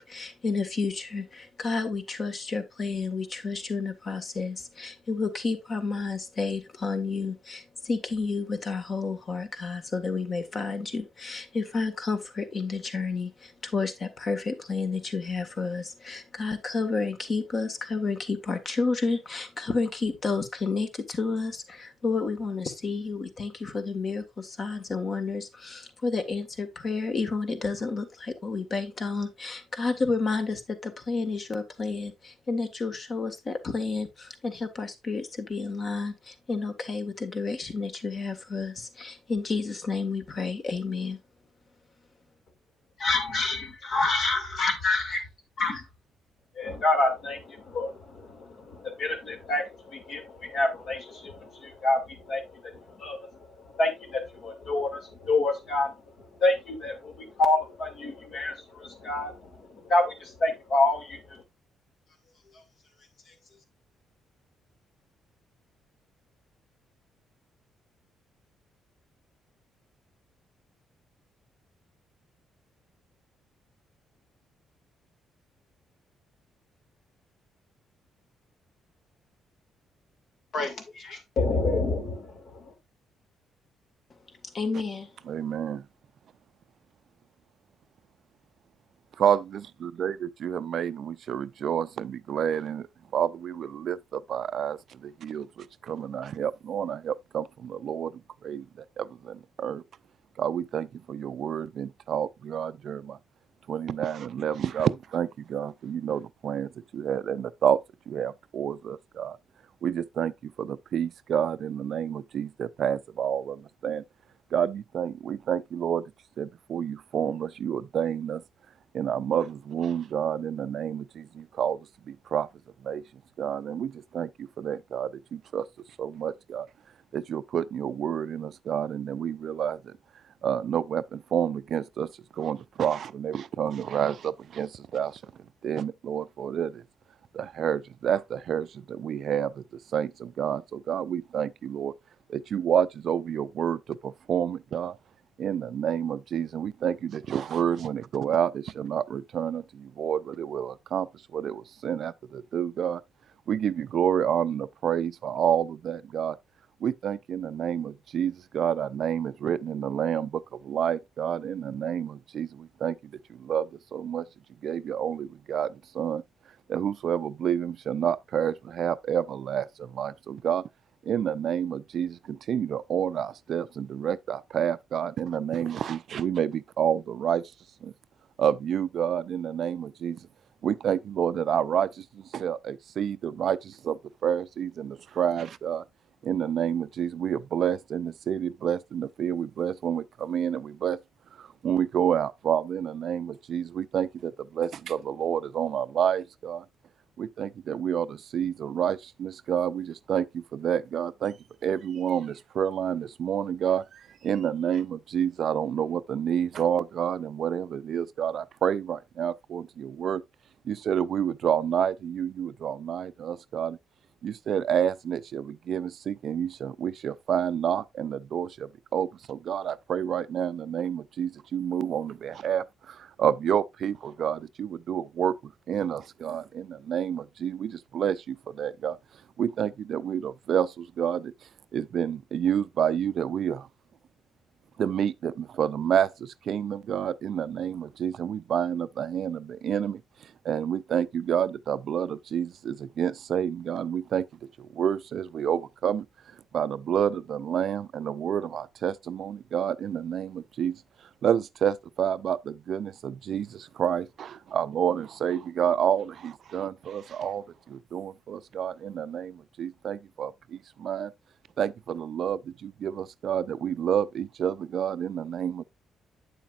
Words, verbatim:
in the future. God, we trust your plan. We trust you in the process. And we'll keep our minds stayed upon you, seeking you with our whole heart, God, so that we may find you and find comfort in the journey towards that perfect plan that you have for us. God, cover and keep us. Cover and keep our children. Cover and keep those connected to us. Lord, we want to see you. We thank you for the miracle signs and wonders, for the answered prayer, even when it doesn't look like what we banked on. God, to remind us that the plan is your plan and that you'll show us that plan and help our spirits to be in line and okay with the direction that you have for us. In Jesus' name we pray. Amen. And God, I thank you for the benefit package we get when we have a relationship with you. God, we thank you that you love us. Thank you that you adore us, adore us, God. Thank you that when we call upon you, you answer us, God. God, we just thank you for all you do. For those that are in Texas, pray. Amen. Amen. Father, this is the day that you have made, and we shall rejoice and be glad in it. Father, we will lift up our eyes to the hills which come in our help, knowing our help comes from the Lord who created the heavens and the earth. God, we thank you for your word being taught, God, Jeremiah twenty-nine and eleven. God, we thank you, God, for you know the plans that you had and the thoughts that you have towards us, God. We just thank you for the peace, God, in the name of Jesus that passeth all understanding. God, you thank, we thank you, Lord, that you said before you formed us, you ordained us in our mother's womb, God. In the name of Jesus, you called us to be prophets of nations, God. And we just thank you for that, God, that you trust us so much, God, that you're putting your word in us, God, and then we realize that uh, no weapon formed against us is going to prosper, and every tongue that rises up against us, thou shalt condemn it, Lord, for that is the heritage. That's the heritage that we have as the saints of God. So, God, we thank you, Lord, that you watches over your word to perform it, God, in the name of Jesus. And we thank you that your word, when it go out, it shall not return unto you void, but it will accomplish what it was sent after to do, God. We give you glory, honor, and praise for all of that, God. We thank you in the name of Jesus, God. Our name is written in the Lamb Book of Life, God. In the name of Jesus, we thank you that you loved us so much that you gave your only begotten Son, that whosoever believe him shall not perish but have everlasting life. So, God, in the name of Jesus, continue to order our steps and direct our path, God. In the name of Jesus, we may be called the righteousness of you, God. In the name of Jesus, we thank you, Lord, that our righteousness shall exceed the righteousness of the Pharisees and the scribes, God. In the name of Jesus, we are blessed in the city, blessed in the field. We blessed when we come in, and we blessed when we go out, Father. In the name of Jesus, we thank you that the blessings of the Lord is on our lives, God. We thank you that we are the seeds of righteousness, God. We just thank you for that, God. Thank you for everyone on this prayer line this morning, God. In the name of Jesus, I don't know what the needs are, God, and whatever it is, God, I pray right now according to your word. You said if we would draw nigh to you, you would draw nigh to us, God. You said, ask and it shall be given, seek and you shall, we shall find, knock and the door shall be open. So, God, I pray right now in the name of Jesus that you move on the behalf of your people, God, that you would do a work within us, God, in the name of Jesus. We just bless you for that, God. We thank you that we're the vessels, God, that has been used by you, that we are the meat that for the master's kingdom, God, in the name of Jesus. And we bind up the hand of the enemy. And we thank you, God, that the blood of Jesus is against Satan, God. And we thank you that your word says we overcome by the blood of the Lamb and the word of our testimony, God, in the name of Jesus. Let us testify about the goodness of Jesus Christ, our Lord and Savior, God, all that he's done for us, all that you're doing for us, God, in the name of Jesus. Thank you for a peace mind. Thank you for the love that you give us, God, that we love each other, God, in the name of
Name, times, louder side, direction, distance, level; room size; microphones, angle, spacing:
voice 1, 0.0-41.2 84.5-85.1, left 4 dB, 40° left, 1.6 m, -31 dB
voice 2, 43.0-45.2 45.6-45.8 46.6-53.3 53.7-55.9 56.4-61.4 80.5-82.7, left 2 dB, 60° left, 2.3 m, -28 dB
voice 3, 85.3-85.8 89.2-92.9 93.1-98.1 98.4-99.8 100.4-103.2 103.7-109.4 109.8-114.0 114.5-116.1 116.4-118.4 118.9-122.5 122.8-123.0 123.4-125.7 126.0-126.7 127.1-130.0 130.4-135.3 135.6-136.8 137.3-139.6 139.9-141.9 142.3-145.0 145.4-153.0 153.5-156.4 156.8-164.3 164.6-166.2 166.7-170.6 171.0-177.5 177.8-177.9 178.4-180.3 180.6-185.8 186.2-191.0 191.4-196.6 197.2-201.4 201.6-210.2 210.6-213.8 214.2-229.0 229.4-231.3 231.7-233.7 234.8-244.3 244.6-250.8 251.2-261.1 261.6-265.6, right 9 dB, 65° right, 0.4 m, -29 dB
8.5 x 7.3 x 2.4 m
cardioid pair, 90°, 0 cm